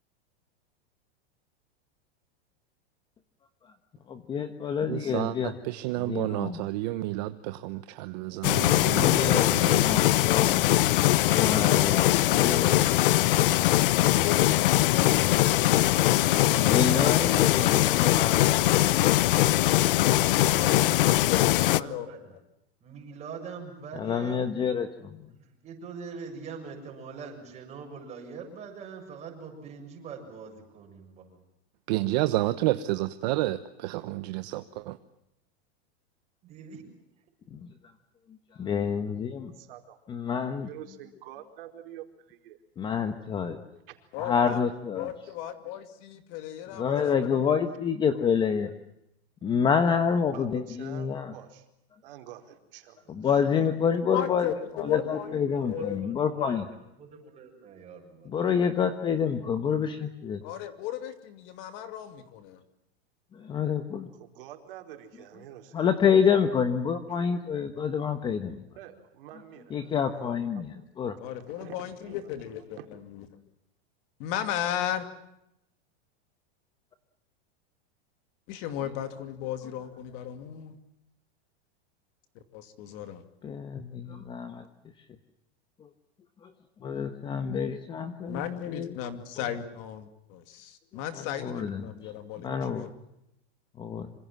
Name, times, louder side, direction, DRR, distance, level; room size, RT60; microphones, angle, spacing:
voice 1, 4.1-5.5 6.0-6.6 8.9-10.8 11.3-12.8 16.6-19.3 23.9-25.3 38.6-39.5 40.1-40.7 42.8-43.6 44.2-45.1 46.7-48.7 49.4-51.3 53.1-56.7 58.2-60.4 63.3-64.1 65.7-68.6 69.7-71.2 83.4-84.6 85.8-85.9 86.4-86.5 86.8-89.0 91.1-92.0 92.4-92.9 93.8-94.1, left 7 dB, 15° left, 9 dB, 1.2 m, -28 dB
voice 2, 4.9-9.9 31.9-35.0, right 16 dB, 40° right, 11 dB, 1.1 m, -30 dB
sound 1, 8.4-21.8, left 15 dB, 55° left, 0.9 m, -22 dB
voice 3, 14.2-15.6 20.6-20.8 21.3-22.1 44.1-44.6 44.9-47.4 54.1-54.5 54.9-56.0 60.4-62.6 71.2-73.2 74.2-75.1 78.5-80.8 82.5-83.2 88.3-92.9, left 11 dB, 35° left, 9 dB, 2.5 m, -35 dB
voice 4, 15.6-16.0 16.5-17.3 17.6-17.7 18.0-19.9 20.3-22.3 22.8-24.4 25.4-31.2 36.4-36.8 54.8-55.0 55.3-56.6 57.0-58.3, right 5 dB, 20° right, 3 dB, 7.0 m, -43 dB
voice 5, 39.5-40.0 40.6-42.6 43.9-44.0 45.2-45.3 50.3-51.7 52.0-53.3 64.1-65.8 68.8-70.9 71.6-72.4 72.8-72.9, right 11 dB, 55° right, 4 dB, 4.6 m, -47 dB
27.0 x 26.0 x 7.5 m, 0.84 s
supercardioid pair, 170°, 32 cm